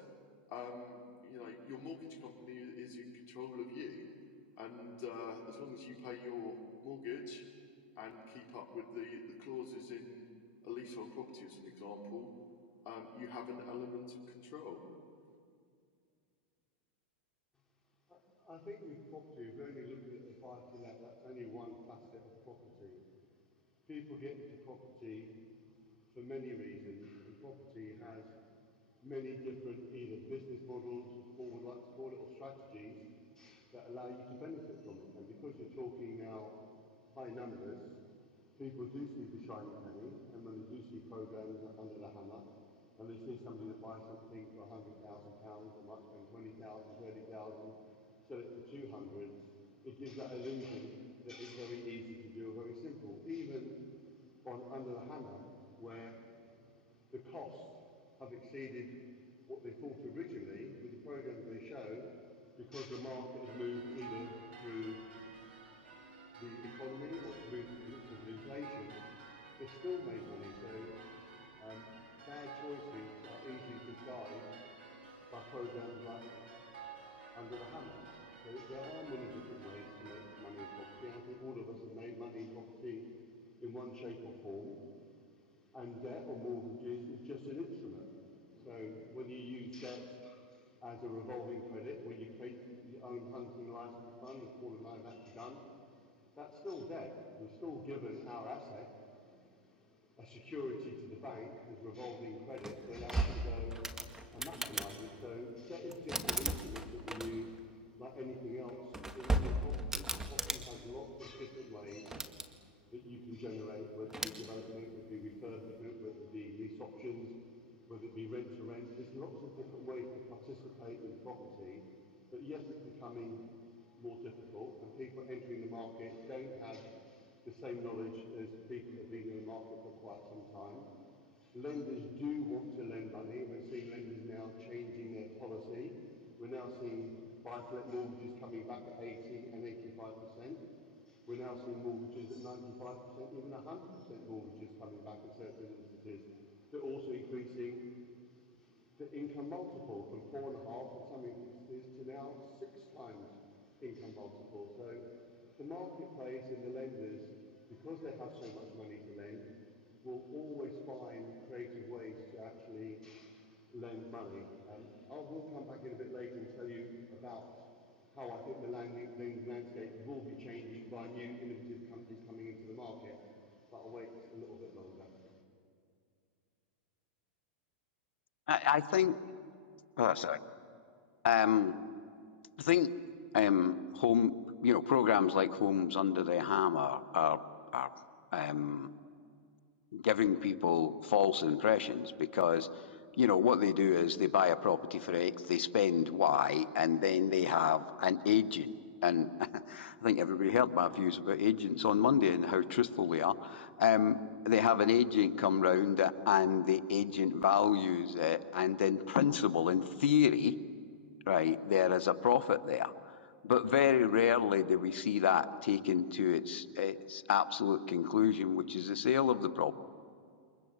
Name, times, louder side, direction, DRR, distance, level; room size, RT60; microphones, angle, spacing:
voice 1, 0.5-4.1 4.6-7.4 8.0-10.3 10.6-12.3 12.8-14.8, left 5 dB, 45° left, 0 dB, 4.6 m, -46 dB
voice 2, 18.1-23.0 23.9-25.4 26.1-28.4 29.0-38.0 38.6-65.4 65.6-69.2 69.5-76.7 77.3-85.2 85.7-96.0 96.3-112.6 112.9-175.4, left 2 dB, 10° left, -2 dB, 4.5 m, -47 dB
sound 1, 63.4-81.2, right 5 dB, 80° right, 5.8 m, -54 dB
sound 2, 102.6-104.9 105.9-107.6 108.7-110.6 111.9-112.5 114.1-114.4, right 1 dB, 10° right, 2.1 m, -37 dB
voice 3, 178.5-179.1 180.0-180.4 181.2-181.8 182.6-182.9 183.3-184.3 184.6-187.4 187.7-187.9 188.3-188.9 189.9-192.7 193.2-198.7 199.0-210.5 211.3-212.9 213.4-219.8, left 9 dB, 85° left, 15 dB, 1.0 m, -29 dB
29.0 x 24.5 x 8.1 m, 2.2 s
hypercardioid pair, 120°, 6 cm